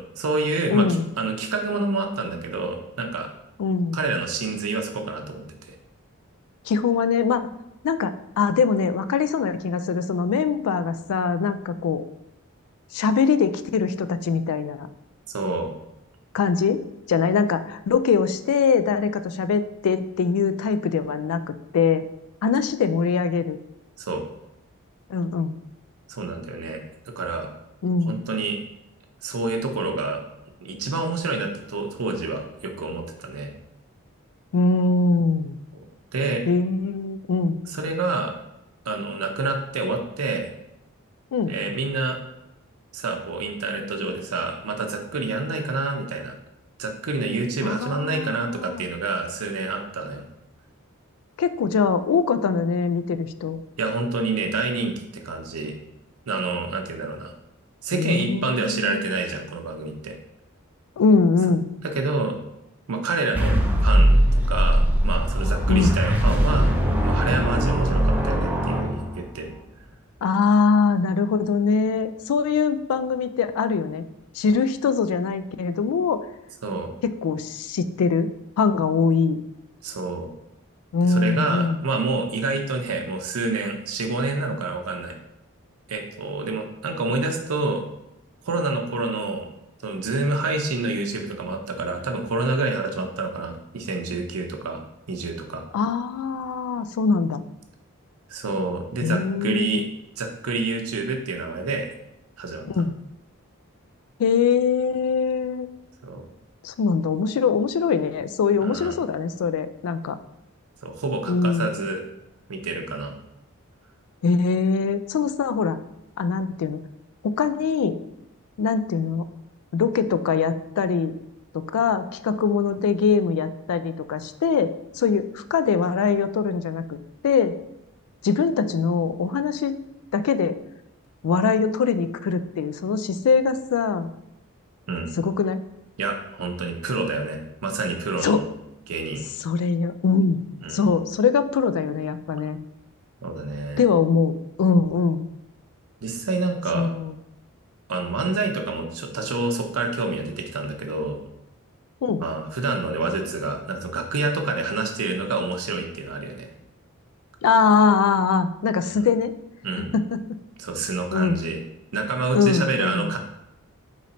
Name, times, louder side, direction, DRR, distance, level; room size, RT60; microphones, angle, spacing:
voice 1, 0.0-0.9 1.2-3.3 3.9-5.8 15.3-15.7 24.0-24.2 26.1-26.8 27.2-27.5 28.1-28.6 29.2-30.2 30.6-33.5 36.1-36.4 37.7-38.3 38.8-40.5 41.5-42.2 42.9-46.3 46.8-50.2 53.8-55.7 56.3-57.3 57.8-60.2 61.8-62.4 62.9-66.7 67.0-69.5 76.6-76.9 79.8-80.3 81.1-85.2 85.9-87.8 88.4-89.5 89.8-94.8 95.1-95.6 98.3-99.9 100.2-101.9 102.4-102.7 106.0-106.2 108.6-109.0 110.8-112.0 112.5-113.2 134.9-135.1 136.0-138.4 138.9-139.2 140.6-140.9 143.2-143.8 146.0-146.9 147.9-151.2 152.2-156.5 158.9-159.1 159.6-159.9 160.6-161.6 161.9-163.2, right 3 dB, 85° right, 5 dB, 0.6 m, -27 dB
voice 2, 0.7-1.1 3.6-4.0 6.7-7.4 7.8-12.0 12.9-14.9 16.3-16.8 17.1-22.0 22.4-23.6 25.1-25.5 27.8-28.2 34.5-35.6 36.5-37.6 41.3-41.5 47.6-48.8 51.4-53.6 57.9-59.0 61.0-61.7 65.7-65.9 70.2-74.0 74.3-76.2 77.0-79.4 80.9-81.8 95.7-97.4 99.0-99.9 102.8-102.9 104.2-105.7 106.6-110.2 111.3-111.7 114.2-115.8 116.2-116.8 117.2-118.0 118.6-119.3 119.7-121.1 121.5-127.0 127.2-127.5 128.2-129.7 130.1-130.6 131.2-134.1 135.2-135.6 138.2-138.4 139.4-140.4 140.7-142.6 143.8-145.3 146.7-147.1 152.0-152.2 157.4-159.3 159.8-160.2 161.1-161.4 162.3-163.1, left 5 dB, 90° left, 12 dB, 0.3 m, -22 dB
sound 1, 63.3-69.5, equal, 10° right, 0.4 m, -20 dB
4.0 x 3.1 x 4.1 m, 0.85 s
head